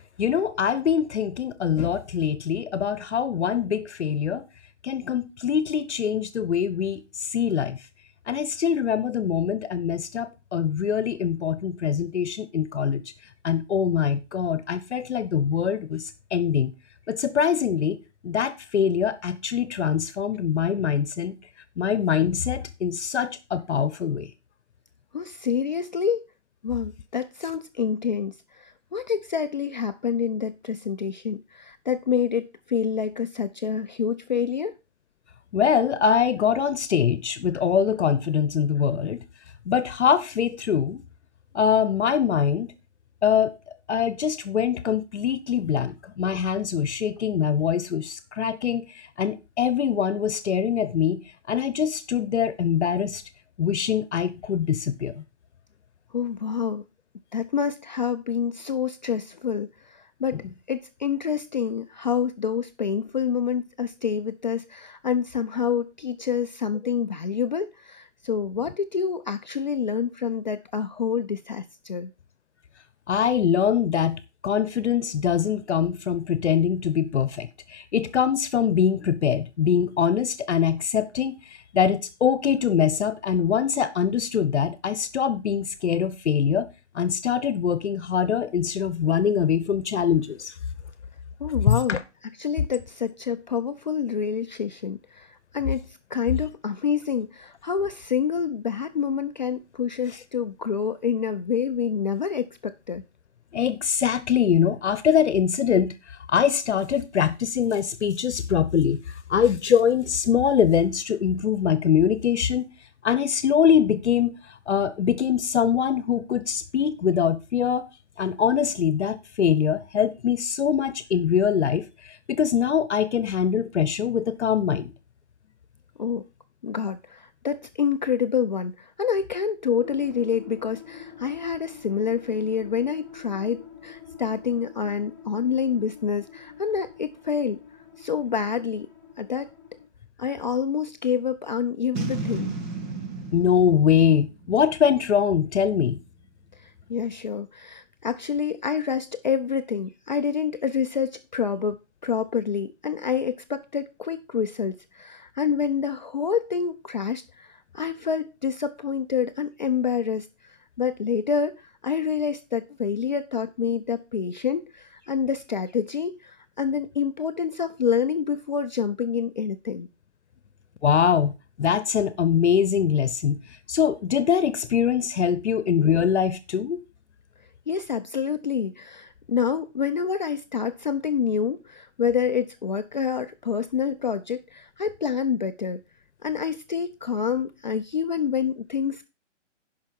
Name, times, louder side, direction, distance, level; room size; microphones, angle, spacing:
voice 1, 0.2-4.4 4.8-7.8 8.3-13.0 13.4-16.0 16.3-16.7 17.1-18.0 18.2-21.3 21.8-24.3 35.5-39.2 39.7-41.0 41.5-42.7 43.2-43.6 43.9-48.8 49.2-51.2 51.5-53.2 53.6-55.2 73.1-77.5 77.7-81.4 81.7-86.7 86.9-90.5 91.7-92.0 103.5-105.9 106.3-109.0 109.3-112.6 113.0-114.4 114.7-117.8 118.2-121.8 122.3-124.9 143.3-146.0 170.8-173.4 173.7-176.8, left 8 dB, 65° left, 0.9 m, -23 dB
voice 2, 25.1-26.3 26.6-34.7 56.1-56.8 57.3-72.1 91.4-92.0 92.4-95.9 96.1-103.0 126.0-126.2 126.6-137.6 138.0-138.9 139.2-139.5 140.2-142.5 146.9-160.3 160.8-161.6 161.8-169.9 177.7-185.8 186.2-189.0, left 7 dB, 40° left, 0.5 m, -27 dB
sound 1, 129.7-139.9, left 8 dB, 15° left, 5.2 m, -46 dB
Boom, 141.9-145.3, right 3 dB, 40° right, 2.1 m, -33 dB
10.5 x 5.6 x 5.2 m
hypercardioid pair, 170°, 36 cm